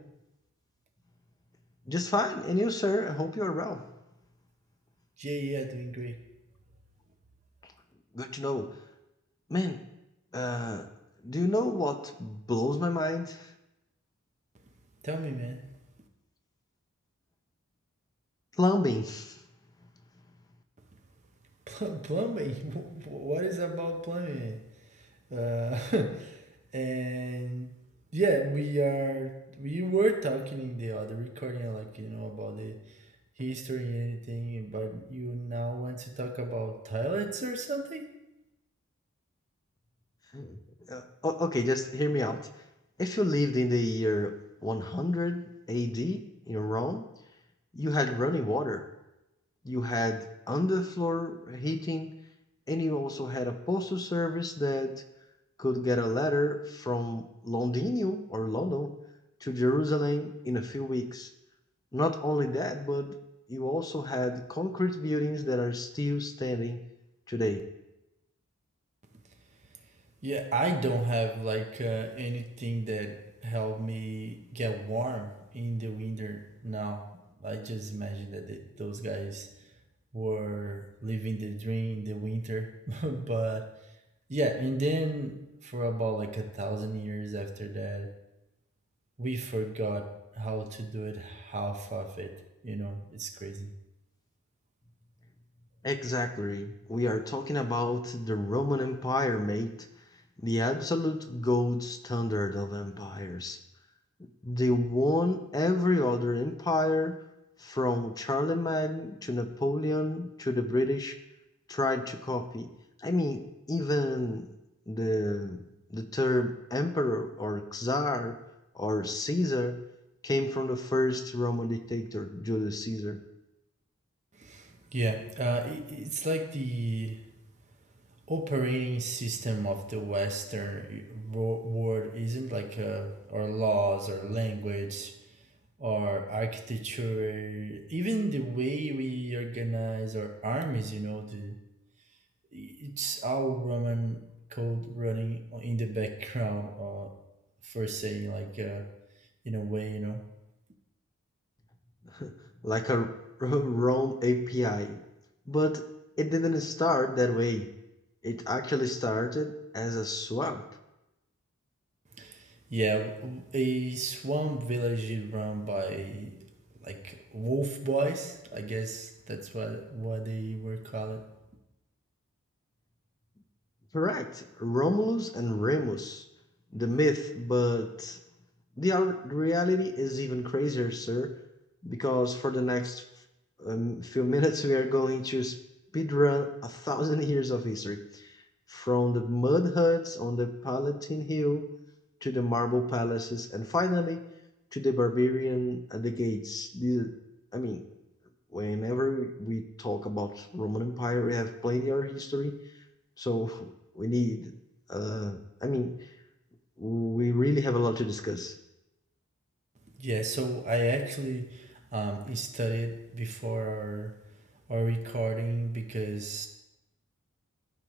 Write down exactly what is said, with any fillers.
Just fine. And you, sir? I hope you are well. Yeah, yeah, doing great. Good to know. Man, uh, do you know what blows my mind? Tell me, man. Plumbing. Pl- plumbing? What is about plumbing? Uh, and yeah, we are we were talking in the other recording, like you know about the history and anything, but you now want to talk about toilets or something? Uh, o- okay, just hear me out. If you lived in the year one hundred A D in Rome, you had running water, you had underfloor heating, and you also had a postal service that could get a letter from Londinium or London to Jerusalem in a few weeks. Not only that, but you also had concrete buildings that are still standing today. Yeah, I don't have like uh, anything that help me get warm in the winter now. I just imagine that they, those guys were living the dream in the winter. But yeah, and then for about like a thousand years after that, we forgot how to do it, half of it. You know, it's crazy. Exactly. We are talking about the Roman Empire, mate. The absolute gold standard of empires. They won every other empire from Charlemagne to Napoleon to the British tried to copy. I mean, even the the term emperor or czar or Caesar came from the first Roman dictator, Julius Caesar. Yeah, uh, i- it's like the operating system of the Western wo- world isn't like uh, our laws or language or architecture, even the way we organize our armies. You know, the it's all Roman code running in the background, uh, for saying like uh, in a way, you know. Like a Rome A P I. But it didn't start that way. It actually started as a swamp. Yeah, a swamp village run by like wolf boys. I guess that's what what they were called. Correct. Romulus and Remus, the myth, but the al- reality is even crazier, sir, because for the next um, few minutes we are going to speedrun a thousand years of history. From the mud huts on the Palatine Hill to the marble palaces, and finally to the barbarian at the gates. These, I mean, whenever we talk about Roman Empire, we have plenty of history, so we need. Uh, I mean, we really have a lot to discuss. Yeah, so I actually um, studied before our, our recording because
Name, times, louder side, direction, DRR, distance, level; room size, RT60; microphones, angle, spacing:
voice 1, 1.9-3.8 8.1-8.7 9.5-9.8 10.3-10.9 11.2-13.5 18.6-19.4 40.3-40.6 40.9-42.4 43.0-44.3 44.6-47.0 47.7-48.8 49.6-52.1 52.7-55.0 55.6-59.0 59.4-61.3 61.9-63.1 63.5-66.8 67.3-67.6 95.8-99.7 100.4-103.6 104.4-107.1 107.6-111.2 111.7-112.7 113.0-114.5 114.9-115.6 115.9-118.4 118.8-119.8 120.2-123.2 152.1-152.3 152.6-153.1 153.4-155.0 155.5-155.8 156.2-157.7 158.2-160.6 173.9-176.2 176.7-178.2 178.8-181.3 181.8-183.0 183.6-185.6 185.9-188.3 188.7-191.7 192.2-194.2 194.7-197.1 197.5-197.8 198.5-202.6 203.2-204.5 204.9-205.9 206.8-208.5, left 1 dB, 15° left, 7 dB, 0.5 m, -29 dB
voice 2, 5.2-6.2 15.0-15.6 21.7-24.6 24.9-26.4 26.7-27.7 28.1-33.0 33.4-38.1 70.2-77.0 77.4-79.5 80.1-83.6 84.3-85.4 85.6-88.1 89.2-90.1 90.3-92.3 92.6-93.7 124.4-127.2 128.3-135.1 135.8-141.6 142.5-144.2 144.5-147.1 147.6-148.8 149.4-150.2 162.2-166.4 166.8-171.2 210.0-214.1 214.7-216.5, right 2 dB, 35° right, 5 dB, 0.8 m, -32 dB
13.5 x 4.7 x 3.0 m, 0.93 s
head